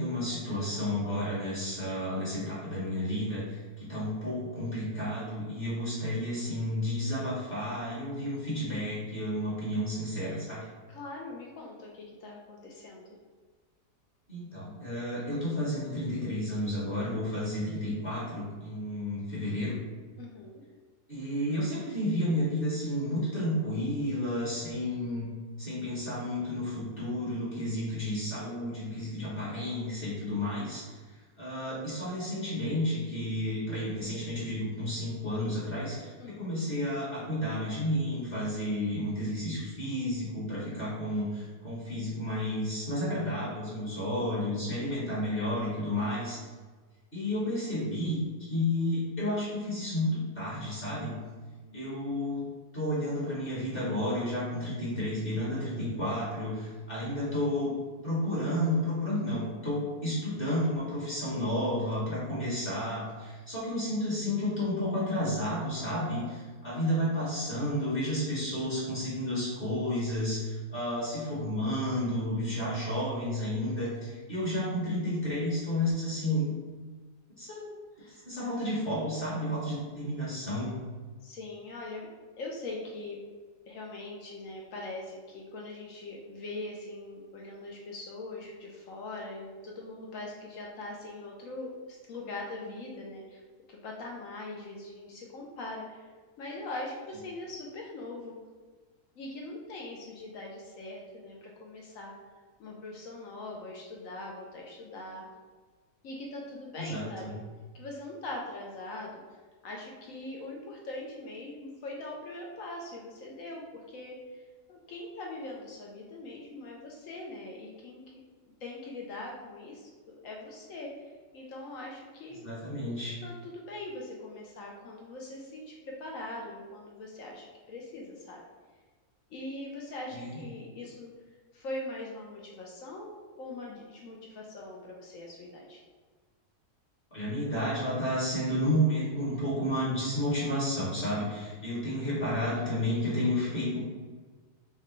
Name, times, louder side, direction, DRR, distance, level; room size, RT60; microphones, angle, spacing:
voice 1, 0.0-10.7 14.3-19.8 21.1-25.3 25.6-30.8 31.4-46.4 47.1-48.2 48.5-51.2 51.7-52.4 52.7-57.7 58.0-76.5 77.4-77.7 78.2-80.7 106.8-107.3 122.4-123.2 130.1-130.3 137.1-143.8, left 1 dB, 35° left, -8 dB, 1.3 m, -31 dB
voice 2, 10.9-13.2 20.2-20.6 36.2-36.5 51.6-51.8 74.0-74.1 78.0-78.7 81.2-82.1 82.4-83.2 83.7-93.4 93.7-96.1 96.4-98.4 99.2-102.1 102.6-105.3 106.0-107.4 107.7-109.2 109.6-114.4 114.7-118.2 118.6-121.1 121.3-122.5 123.2-128.4 129.3-131.1 131.5-135.8, left 2 dB, 65° left, -1 dB, 0.9 m, -42 dB
5.7 x 2.2 x 3.1 m, 1.4 s
omnidirectional pair, 1.7 m